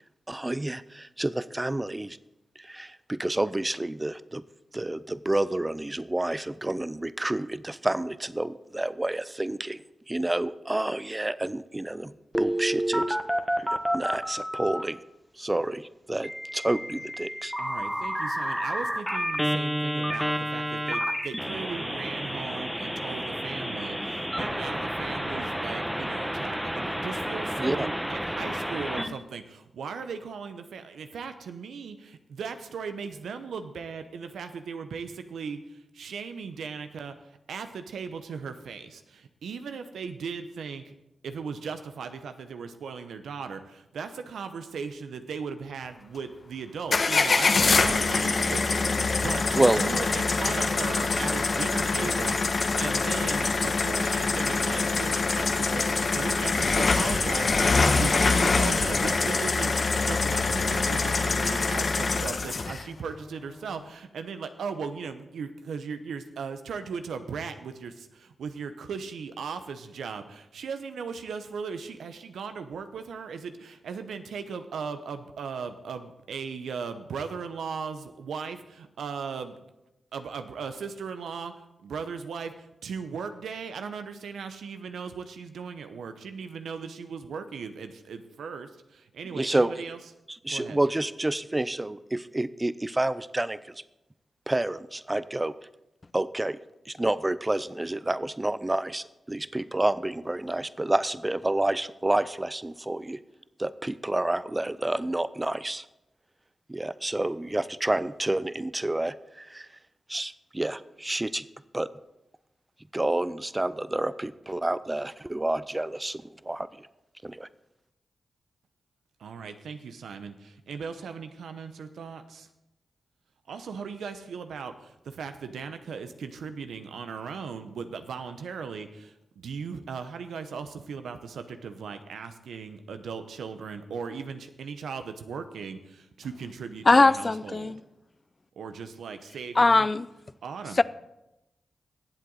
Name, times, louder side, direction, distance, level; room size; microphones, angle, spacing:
voice 1, 0.3-2.2 2.6-4.4 4.7-9.8 10.1-13.2 13.6-15.0 15.4-17.5 27.6-27.9 49.5-49.8 89.3-89.8 90.3-93.8 94.5-95.6 96.1-96.6 96.9-103.2 103.6-105.9 106.7-109.7 110.1-111.5 111.7-111.9 112.9-116.9 117.2-117.5, right 1 dB, 20° right, 0.6 m, -29 dB
Telephone, 12.3-14.8 16.2-29.1, equal, 5° right, 1.3 m, -30 dB
voice 2, 17.6-37.2 37.5-40.9 41.2-79.6 80.1-81.5 81.8-90.0 90.5-90.8 119.2-122.5 123.5-137.8 138.6-139.9 140.4-140.8, right 5 dB, 80° right, 0.8 m, -38 dB
sound 1, 46.9-62.8, left 3 dB, 55° left, 1.1 m, -24 dB
voice 3, 136.9-137.8 139.6-140.1 140.8-140.9, left 3 dB, 40° left, 0.5 m, -20 dB
19.5 x 7.7 x 4.0 m
supercardioid pair, 40°, 0 cm